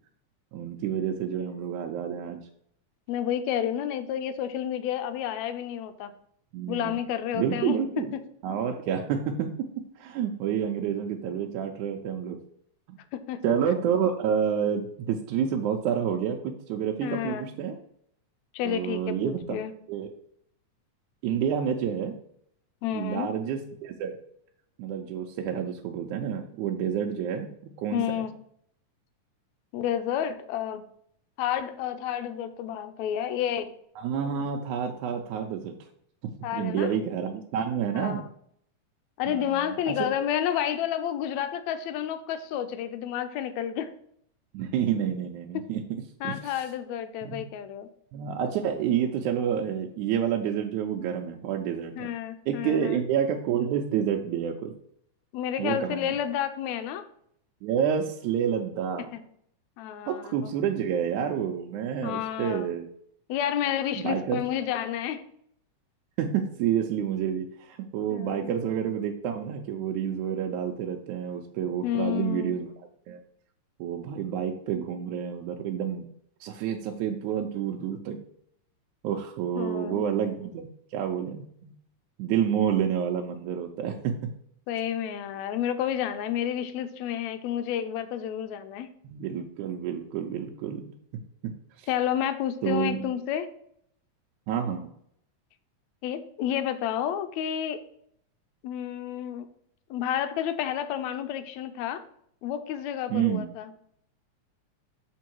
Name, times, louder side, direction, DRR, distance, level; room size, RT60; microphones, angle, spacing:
voice 1, 0.5-2.4 6.5-7.0 7.3-8.1 8.4-9.7 10.0-12.4 13.4-17.8 18.6-19.6 19.9-20.1 21.2-22.2 22.9-24.1 24.8-28.0 34.0-35.8 36.5-38.3 39.3-40.1 44.5-46.5 47.2-47.5 48.1-52.1 52.5-54.7 55.6-56.1 57.6-59.1 60.1-62.9 63.9-64.4 66.2-72.7 73.1-73.2 73.8-76.1 76.4-78.2 79.0-81.7 82.2-84.3 89.1-90.8 91.4-91.5 91.8-91.9 92.6-93.1 94.5-94.9 103.1-103.5, right 8 dB, 85° right, 2 dB, 2.0 m, -29 dB
voice 2, 3.1-6.1 6.7-8.3 13.1-13.4 17.0-17.5 18.5-19.7 22.8-23.3 27.9-28.3 29.7-30.8 31.4-33.7 36.4-37.0 37.9-38.3 39.2-43.9 45.5-45.7 46.2-47.9 52.0-53.0 55.3-57.1 59.1-59.2 59.8-60.5 62.0-62.7 63.3-65.3 68.1-68.5 71.8-72.5 79.6-80.1 84.7-88.9 91.9-93.5 96.0-97.8 98.6-99.5 99.9-102.0 102.4-103.7, left 10 dB, 80° left, 10 dB, 1.8 m, -30 dB
7.0 x 4.6 x 4.5 m, 0.68 s
omnidirectional pair, 3.4 m